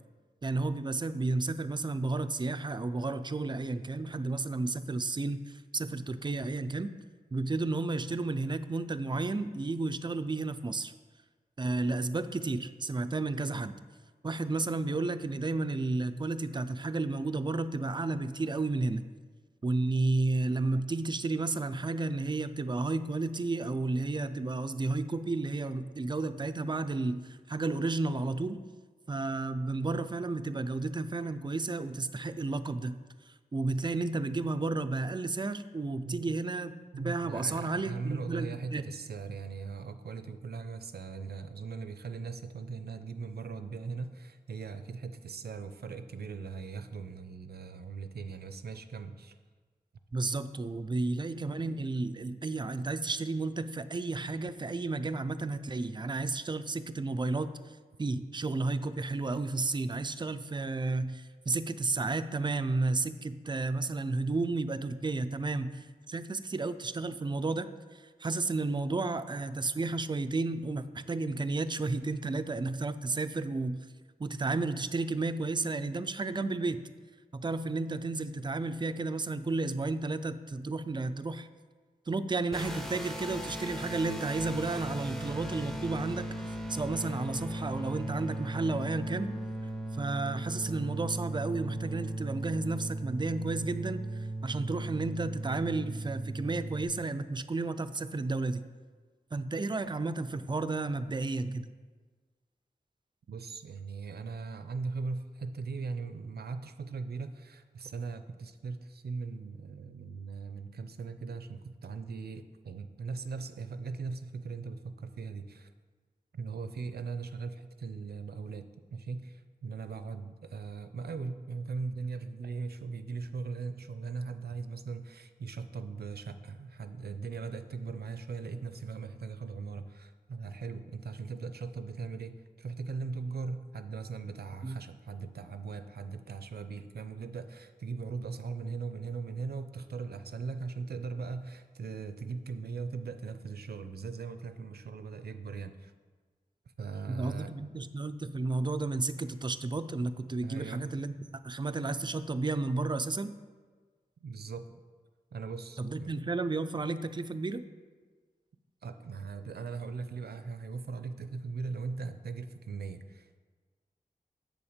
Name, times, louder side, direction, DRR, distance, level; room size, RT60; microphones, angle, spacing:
voice 1, 0.4-7.0 7.3-10.9 11.6-13.8 14.2-19.0 19.6-28.6 29.1-33.0 33.5-36.7 37.0-38.8 50.1-73.8 74.2-76.8 77.3-81.5 82.1-86.2 86.7-89.4 89.9-94.0 94.4-98.6 99.3-101.7 134.6-134.8 147.1-151.1 151.4-153.4 155.8-157.6, right 3 dB, 30° right, 11 dB, 0.4 m, -32 dB
voice 2, 36.0-36.4 36.9-49.4 103.3-115.7 116.3-145.9 146.8-147.5 150.4-150.8 154.2-154.7 155.3-156.2 158.8-163.4, right 4 dB, 80° right, 10 dB, 0.5 m, -39 dB
sound 1, 82.5-96.8, right 1 dB, ahead, 0.7 m, -37 dB
7.7 x 7.0 x 5.1 m, 1.4 s
wide cardioid pair, 95°, 16 cm